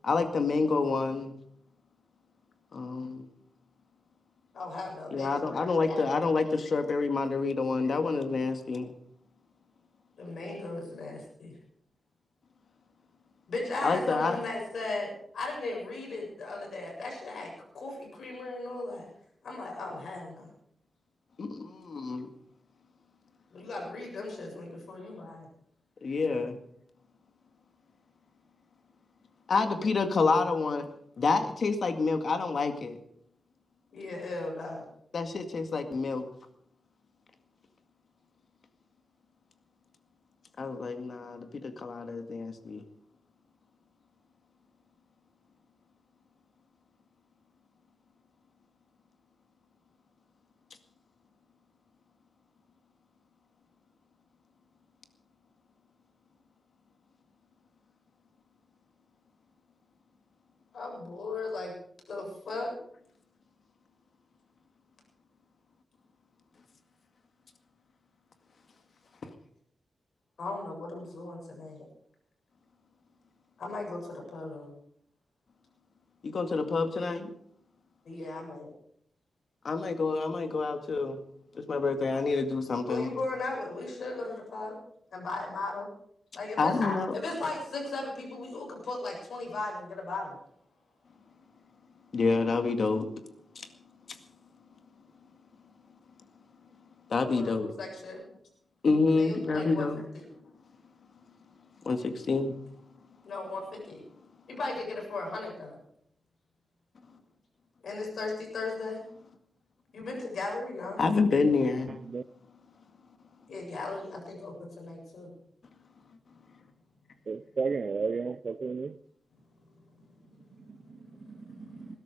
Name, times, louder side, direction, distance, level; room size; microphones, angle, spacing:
voice 1, 0.0-1.3 2.7-3.3 5.1-8.9 13.8-14.4 21.4-22.3 26.0-26.6 29.5-30.9 31.2-33.0 35.1-36.3 40.6-42.8 76.2-77.3 79.6-81.2 81.5-83.1 86.6-87.1 92.1-93.1 93.6-93.7 97.1-97.7 98.8-100.0 101.8-102.6 111.0-112.0, left 4 dB, 65° left, 2.0 m, -28 dB
voice 2, 4.5-6.1 10.2-11.5 13.5-19.1 19.4-20.5 23.5-25.5 33.9-34.8 60.7-61.7 62.1-62.7 70.4-71.9 73.6-74.7 78.1-78.7 82.9-84.7 85.1-85.9 86.3-90.4 97.3-98.2 99.2-99.9 100.1-100.3 103.2-104.0 104.5-105.8 107.8-109.0 109.9-111.0 113.5-115.4 120.6-122.0, left 2 dB, 80° left, 7.5 m, -37 dB
voice 3, 117.3-119.0 120.6-121.9, right 5 dB, 50° right, 0.6 m, -34 dB
20.5 x 12.5 x 5.1 m
wide cardioid pair, 120°, 0 cm